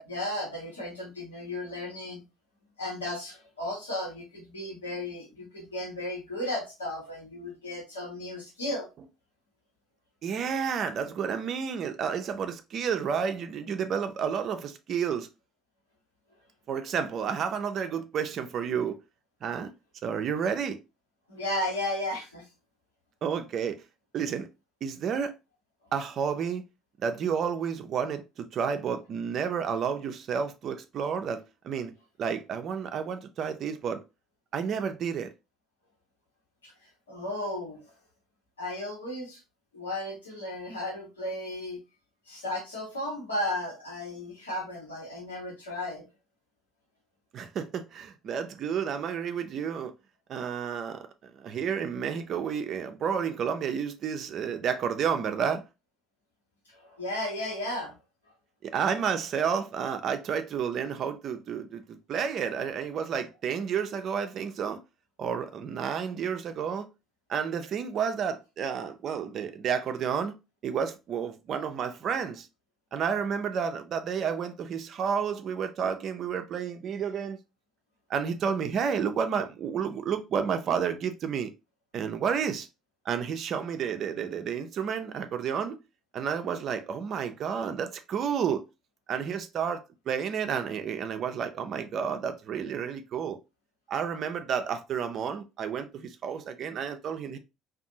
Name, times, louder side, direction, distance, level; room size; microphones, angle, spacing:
voice 1, 0.0-2.2 2.8-8.9 21.3-22.5 36.6-36.7 37.1-37.8 38.6-39.4 39.7-41.8 42.3-46.1 56.7-57.9, left 1 dB, 80° left, 1.1 m, -34 dB
voice 2, 10.2-15.3 16.7-19.0 19.4-19.7 20.0-20.8 23.2-23.8 24.1-24.5 24.8-25.3 25.9-26.6 27.0-31.9 32.2-34.0 34.5-35.3 47.3-49.9 50.3-55.6 58.6-64.8 65.2-66.9 67.3-70.3 70.6-72.5 72.9-77.4 78.1-81.5 81.9-82.7 83.1-85.8 86.1-88.6 89.1-93.4 93.9-97.4, right 7 dB, 45° right, 0.4 m, -31 dB
2.5 x 2.3 x 2.7 m
figure-of-eight pair, 55°, 0 cm